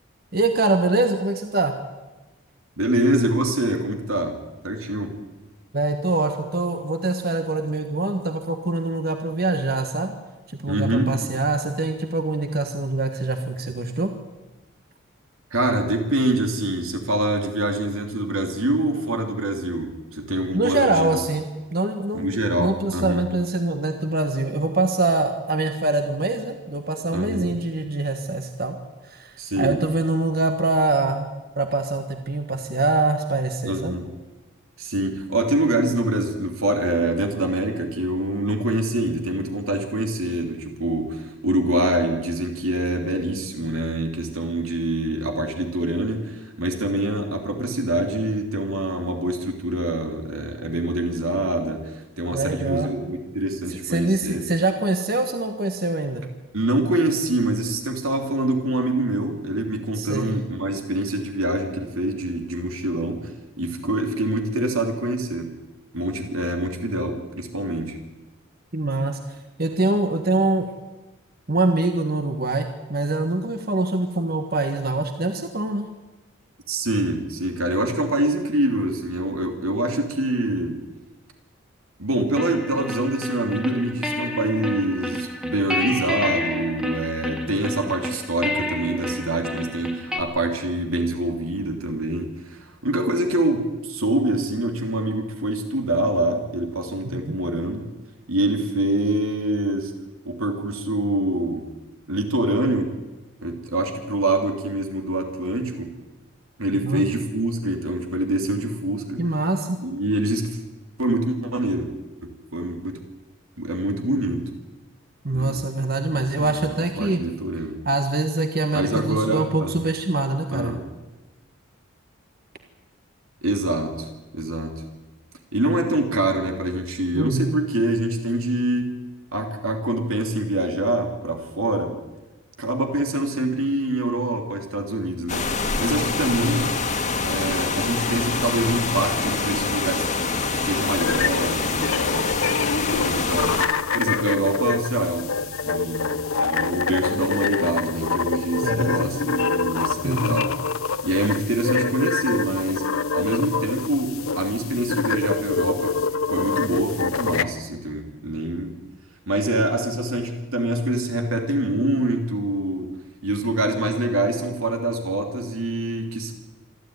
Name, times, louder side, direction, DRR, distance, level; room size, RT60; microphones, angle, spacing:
voice 1, 0.3-1.7 5.7-10.1 10.5-14.1 20.5-28.8 29.0-31.3 31.6-33.9 52.3-52.9 53.8-56.2 59.9-60.4 68.7-69.2 69.6-70.7 71.5-75.9 97.1-97.3 106.8-107.0 109.2-109.8 115.2-117.2 117.8-120.7 127.1-127.6 136.4-136.6 148.6-149.2 150.0-150.5, right 2 dB, 45° right, 7 dB, 1.5 m, -24 dB
voice 2, 2.8-4.4 4.6-5.1 10.7-11.1 15.5-21.1 22.1-23.2 27.1-27.5 29.4-29.8 33.6-34.1 34.8-51.8 52.2-54.4 56.5-63.2 63.6-65.5 65.9-68.0 76.7-80.7 82.0-97.8 98.3-99.9 100.2-101.6 102.1-102.9 103.4-105.9 106.6-109.2 109.8-110.5 111.0-111.9 112.2-113.0 113.6-114.4 115.3-115.6 116.1-117.8 118.7-119.7 120.5-120.8 123.4-124.1 124.3-124.7 125.5-128.9 129.3-131.9 132.6-135.4 135.8-136.7 137.2-140.1 140.6-142.3 142.9-143.6 143.9-145.3 145.6-150.5 151.0-156.0 156.3-158.7 159.3-162.9 163.2-166.3, right 1 dB, 90° right, 5 dB, 3.2 m, -25 dB
sound 1, 82.4-90.2, left 1 dB, 5° right, 1.7 m, -29 dB
sound 2, 135.3-143.7, left 4 dB, 35° left, 1.9 m, -25 dB
sound 3, 140.8-157.4, left 5 dB, 80° left, 0.8 m, -25 dB
26.5 x 12.0 x 9.5 m, 1.1 s
head